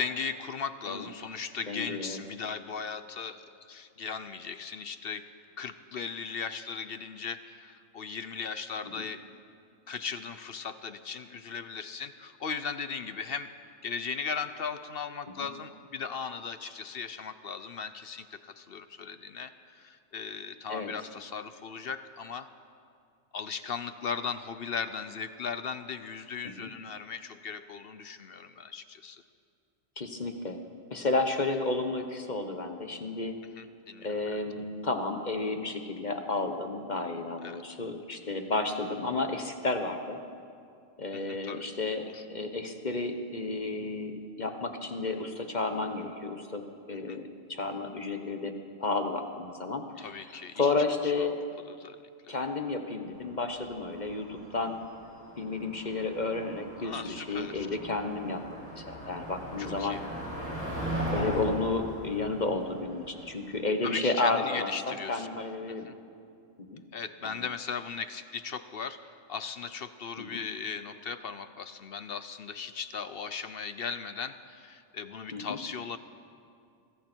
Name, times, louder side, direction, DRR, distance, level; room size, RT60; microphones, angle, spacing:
voice 1, 0.0-5.3 5.6-9.3 9.9-13.5 13.8-22.5 23.3-29.2 33.6-34.4 37.4-37.6 41.1-41.6 42.1-42.2 47.1-47.2 50.0-50.7 51.0-51.1 51.7-52.0 52.3-52.4 56.8-57.7 59.6-60.0 61.0-61.1 63.8-65.3 65.7-65.9 66.9-76.0, left 6 dB, 55° left, 11 dB, 0.9 m, -38 dB
voice 2, 1.7-2.2 8.9-9.1 20.7-20.9 26.4-26.7 30.0-30.6 30.9-33.4 34.0-40.2 41.0-46.6 46.9-48.5 48.8-51.4 52.3-54.8 55.4-58.4 58.8-60.0 61.1-65.9 66.6-66.8 67.2-67.4 70.2-70.4 75.3-75.6, left 3 dB, 35° left, 5 dB, 1.4 m, -32 dB
Motor vehicle (road), 53.2-63.5, equal, 10° right, 6.4 m, -38 dB
26.0 x 22.5 x 4.6 m, 2.4 s
omnidirectional pair, 1.3 m